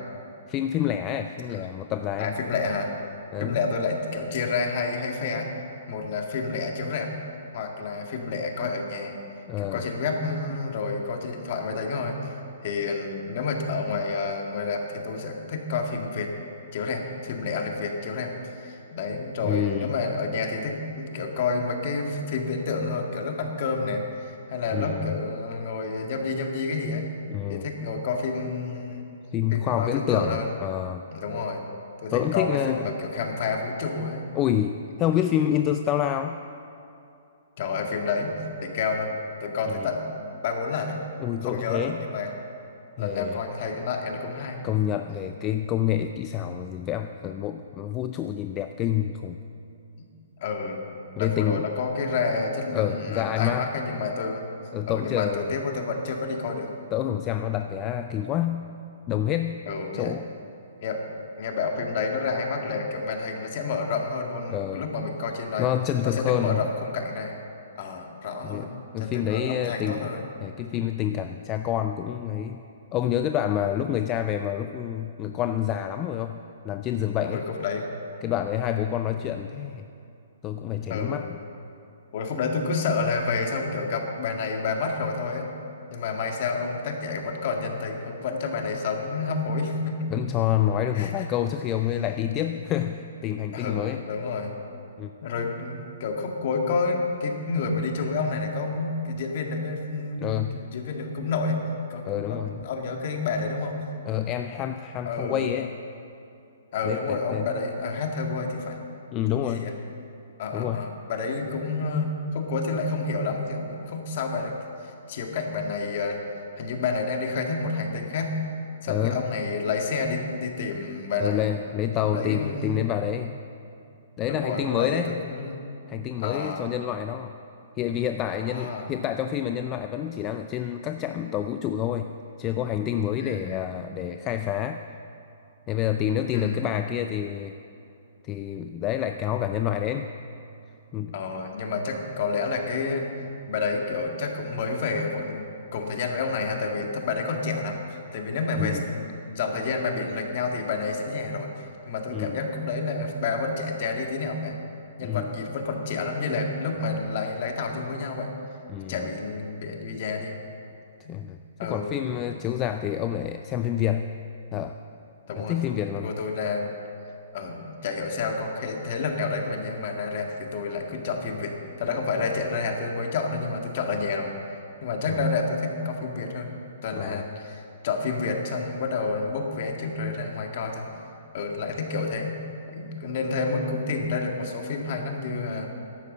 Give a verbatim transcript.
phim phim lẻ phim lẻ một tập À, dài. phim lẻ hả? Phim Ừ. lẻ tôi lại kiểu chia ra hai hai phe. Một là phim lẻ chiếu rạp, hoặc là phim lẻ coi ở nhà, kiểu coi Ờ. trên web rồi coi trên điện thoại máy tính thôi. Thì nếu mà ở ngoài ờ, ngoài rạp thì tôi sẽ thích coi phim Việt chiếu rạp, phim lẻ Việt Việt chiếu rạp. Đấy, rồi nếu mà Ừ. ở nhà thì thích kiểu coi mấy cái phim viễn tưởng hơn, kiểu lúc ăn cơm này, hay là lúc kiểu Ừ. ngồi nhâm nhi nhâm nhi cái gì ấy, thì Ừ. thích ngồi coi phim Phim khoa phim học uh, viễn viễn tưởng tưởng. hơn. Ờ. Đúng rồi, tôi Tớ thích cũng thích. coi mấy phim mà kiểu khám phá vũ trụ ấy. Ui, thế không biết phim Interstellar không? Trời ơi, phim đấy đỉnh cao luôn, tôi coi tới tận Ừ. ba bốn lần, Ui, tôi không cũng nhớ luôn, thế. nhưng mà lần nào coi Để thấy cái lại nó cũng hay. công nhận về cái công nghệ kỹ xảo gì vẽ một vũ trụ nhìn đẹp kinh khủng. Ừ, đợt Về vừa rồi nó tình. có cái ra chất lượng Ở ra IMAX IMAX. ấy, nhưng mà tôi Ừ, tôi ừ, cũng nhưng mà tôi chưa. tiếc quá tôi vẫn chưa có đi coi được. Tớ không xem, nó đặt vé kinh quá, đông hết Ừ, nghe chỗ. nghe nghe bảo phim đấy nó ra IMAX là kiểu màn hình nó sẽ mở rộng hơn luôn, Ờ, lúc mà mình coi trên đấy nó chân nó thực sẽ được mở hơn. rộng khung cảnh này, ờ, rõ hơn, Cái chân phim thực hơn, đấy âm thanh tốt tình hơn. cái phim với tình cảm cha con cũng ấy. Ông nhớ cái đoạn mà lúc người cha về mà lúc người con già lắm rồi không, nằm trên giường bệnh ấy, Ôi khúc đấy, cái đoạn đấy hai bố con nói chuyện thì tôi cũng phải chảy nước mắt. ừ, ôi khúc đấy tôi cứ sợ là về xong kiểu gặp bà này bà mất rồi thôi ấy. Nhưng mà may sao ông tác giả vẫn còn nhân tình, ông vẫn cho bà này sống hấp hối. Vẫn cho nói được một vài câu trước khi ông ấy lại đi tiếp tìm hành tinh mới. Ừ, đúng rồi. Ừ. Rồi kiểu khúc cuối có cái người mà đi chung với ông này này, có cái diễn viên này, Ờ. cái diễn viên nữ cũng nổi, có, Ờ đúng rồi. ông, ông nhớ cái bà đấy đúng không? Ờ, Anne Ham Ừ, Hathaway ấy. ờ Đấy, đúng rồi, tên ông bà tên. đấy à, Hathaway thì phải. Ừ, đúng rồi. Gì vậy? Ờ, Đúng ờ, rồi. ờ. Bà đấy cũng ờ, khúc cuối thì lại không hiểu lắm, thì khúc sau bà đấy chiếu cạnh bà này, ờ, hình như bà này đang đi khai thác một hành tinh khác, xong cái Ờ. ông này lấy xe đi đi tìm bà Rồi này. lên lấy tàu Đấy tìm tìm đến bà đấy. Đấy là đúng hành rồi, tinh khúc mới đấy đấy. tôi cũng Hành tinh mới cho nhân loại đó. Hiện vì hiện tại nhân à, hiện tại trong phim mà nhân loại vẫn chỉ đang ở trên các trạm tàu vũ trụ thôi, chưa có hành tinh mới để ừ, à, để khai phá. Nên bây giờ tìm nếu tìm được cái bà ừ. kia thì thì đấy lại kéo cả nhân loại đến. Ừ. Ờ, nhưng mà chắc có lẽ là cái bà đấy kiểu chắc cũng mới về cùng cùng thời gian với ông này ha, tại vì th- bà đấy còn trẻ lắm. Tại vì nếu mà về Ừ. dòng thời gian mà biệt lệch nhau thì bà này sẽ nhẹ rồi, nhưng mà tôi cảm giác Ừ. cũng đấy là bà vẫn trẻ trẻ đi thế nào cả, nhân vật Ừ. nhìn vẫn còn trẻ lắm, như là lúc mà lấy lấy tàu chung với nhau vậy, chả Ừ. bị bị, bị già đi. Thế, thế còn Ừ, phim ờ, chiếu rạp thì ông lại xem phim Việt. Ờ, đúng là rồi, thích phim Việt luôn. của tôi là ờ, chả hiểu sao có cái thế lực nào đấy mà, nhưng mà ra rạp thì tôi lại cứ chọn phim Việt. Thật ra không phải là chạy ra rạp tôi mới chọn đâu, nhưng mà tôi chọn ở nhà rồi. Nhưng mà chắc Ờ. ra rạp tôi thích có phim Việt hơn, toàn Ờ. là chọn phim Việt xong bắt đầu book vé trước rồi ra ngoài coi thôi. Ừ, lại thích kiểu thế, nên thêm cũng tìm ra được một số phim hay lắm, như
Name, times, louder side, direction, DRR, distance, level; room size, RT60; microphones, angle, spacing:
voice 1, 0.5-2.3 3.3-3.6 9.5-9.8 19.4-19.9 24.7-25.1 27.3-27.7 29.3-31.0 32.1-32.8 34.3-36.4 39.7-39.9 41.2-42.0 43.0-43.4 44.6-49.4 51.2-51.7 52.7-53.7 54.7-55.5 56.9-58.7 59.1-59.6 59.9-60.2 64.5-64.9 65.6-66.7 68.4-68.7 68.9-70.1 70.4-72.6 72.9-76.4 76.6-77.4 78.2-79.9 80.4-81.3 90.1-94.0 95.0-95.1 100.2-100.6 102.0-102.7 104.1-105.7 106.8-107.5 109.1-109.7 110.5-110.9 118.9-119.2 121.2-123.3 124.2-125.2 125.9-127.3 127.8-132.1 132.4-134.9 135.7-137.6 138.2-140.1 140.9-141.1 148.6-148.8 152.1-152.4 155.0-155.3 158.7-159.1 161.1-164.1 164.5-164.8 165.4-166.1 175.1-175.2 177.0-177.3, left 11 dB, 25° left, 8 dB, 0.4 m, -28 dB
voice 2, 2.2-2.9 3.4-5.5 5.9-7.1 7.5-9.2 9.6-16.3 16.7-27.1 27.5-29.1 29.5-30.5 31.1-31.6 32.0-34.3 37.6-39.1 39.4-41.0 41.4-42.3 43.0-44.6 50.4-50.8 51.2-54.4 54.9-56.8 59.7-60.1 60.8-61.0 61.4-65.7 66.0-67.4 67.8-70.2 77.2-77.9 80.9-81.2 82.1-85.5 85.9-90.1 90.9-91.3 92.4-92.6 93.5-94.6 95.2-101.6 101.9-103.8 105.1-105.5 106.7-108.8 109.4-109.7 110.4-114.5 114.8-116.2 116.6-118.4 118.8-121.5 122.0-122.9 124.2-125.6 126.2-126.6 128.4-128.9 133.1-133.6 136.3-136.7 141.1-143.1 143.5-145.4 145.7-154.6 155.0-158.3 158.9-160.3 161.0-161.1 161.6-162.2 165.3-165.6 166.0-166.7 167.3-174.3 174.8-176.5 176.8-180.8 181.3-182.3 182.7-185.7, left 4 dB, 50° left, 3 dB, 1.9 m, -29 dB
11.5 x 9.3 x 7.3 m, 2.7 s
hypercardioid pair, 140°, 0 cm